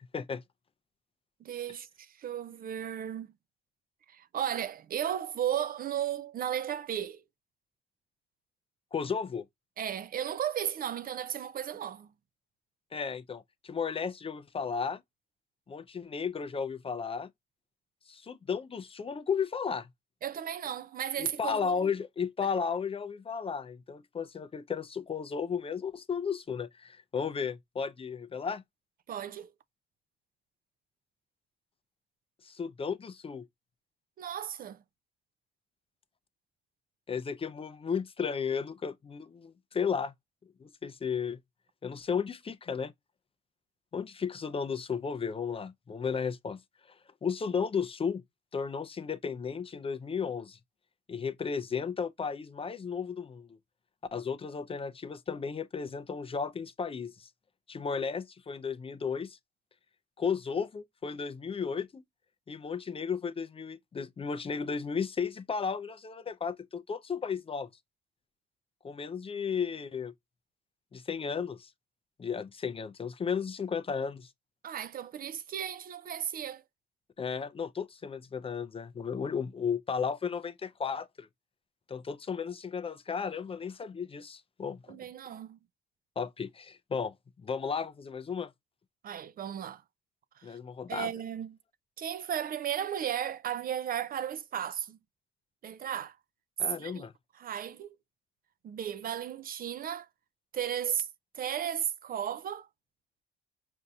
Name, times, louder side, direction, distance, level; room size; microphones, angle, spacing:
voice 1, 1.4-3.3 4.1-7.2 9.8-12.1 20.2-21.9 29.1-29.5 34.2-34.8 74.6-76.6 84.9-85.6 89.0-89.8 90.4-90.6 90.9-91.6 92.0-95.0 95.6-96.2 96.7-97.0 97.4-97.9 98.6-100.1 100.5-101.1 101.3-102.7, right 9 dB, 50° right, 0.4 m, -35 dB
voice 2, 8.9-9.4 12.9-15.0 15.7-17.3 18.1-19.9 21.2-28.6 32.4-33.4 37.1-40.1 40.6-41.4 41.8-42.9 43.9-46.6 47.2-48.2 48.5-50.6 51.1-53.6 54.1-57.3 57.7-59.4 60.2-62.0 62.5-67.7 68.8-70.1 70.9-71.7 72.2-74.3 77.2-81.3 81.9-85.0 86.2-88.5 90.4-91.1 96.6-97.1, left 6 dB, 30° left, 0.4 m, -34 dB
5.1 x 2.7 x 2.2 m
cardioid pair, 90°, 20 cm